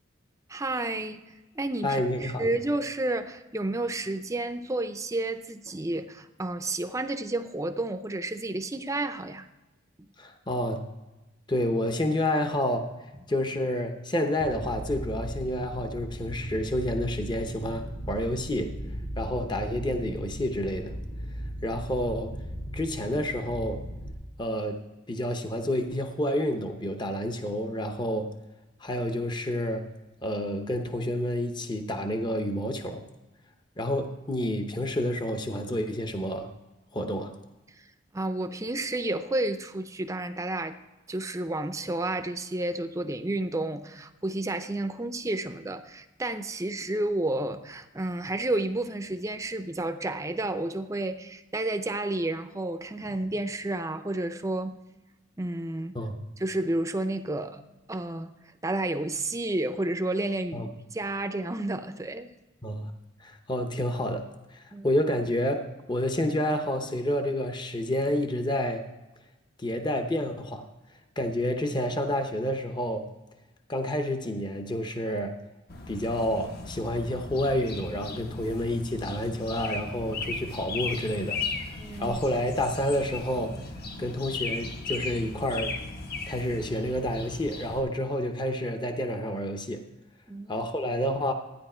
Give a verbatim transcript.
嗨，哎，你平嗨，你时好。就是有没有时间做一些自己呃喜欢的这些活动，或者是自己的兴趣爱好呀？哦，对，我兴趣爱好就是现在的话，最主要兴趣爱好就是平时休闲的时间喜欢玩儿游戏，然后打一些电子游戏之类的。然后之前的时候，呃，比较喜欢做一些户外运动，比如打篮球，然后还有就是呃跟同学们一起打那个羽毛球。然后你平时的时候喜欢做一些什么活动啊？啊，我平时也会出去，当然打打就是网球啊这些，就做点运动，呼吸一下新鲜空气什么的。但其实我，嗯，还是有一部分时间是比较宅的，我就会待在家里，然后看看电视啊，或者说，嗯，嗯，就是比如说那个呃，打打游戏，或者说练练瑜哦。伽这样的，对。哦，哦，挺好的。我就感觉我的兴趣爱好随着这个时间一直在迭代变化。感觉之前上大学的时候，刚开始几年就是比较喜欢一些户外运动，然后跟同学们一起打篮球啊，然后出去跑步之类的。然后后来大三的时候，跟同学就是一块儿开始学那个打游戏，然后之后就开始在电脑上玩游戏。然后后来的话。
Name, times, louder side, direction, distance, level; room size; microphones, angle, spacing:
voice 1, 0.5-9.5 38.1-40.8 41.1-54.7 55.4-55.9 56.4-57.6 57.9-58.3 58.6-62.3 64.7-64.9 81.8-82.2 90.3-90.7, right 2 dB, 15° right, 0.6 m, -31 dB
voice 2, 1.8-2.5 10.2-10.8 11.5-12.9 13.3-18.7 19.2-21.0 21.6-22.4 22.7-23.8 24.4-24.8 25.1-28.3 28.8-29.9 30.2-33.0 33.8-36.5 36.9-37.3 55.9-56.2 60.5-60.7 62.6-62.9 63.2-64.2 64.5-68.8 69.6-70.7 71.2-73.1 73.7-75.4 75.9-83.6 84.0-85.7 86.3-89.8 90.5-91.3, left 1 dB, 25° left, 0.8 m, -29 dB
sound 1, 14.4-24.1, equal, 70° left, 3.2 m, -37 dB
sound 2, 75.7-87.8, left 3 dB, 50° left, 1.0 m, -37 dB
13.0 x 9.7 x 4.3 m
head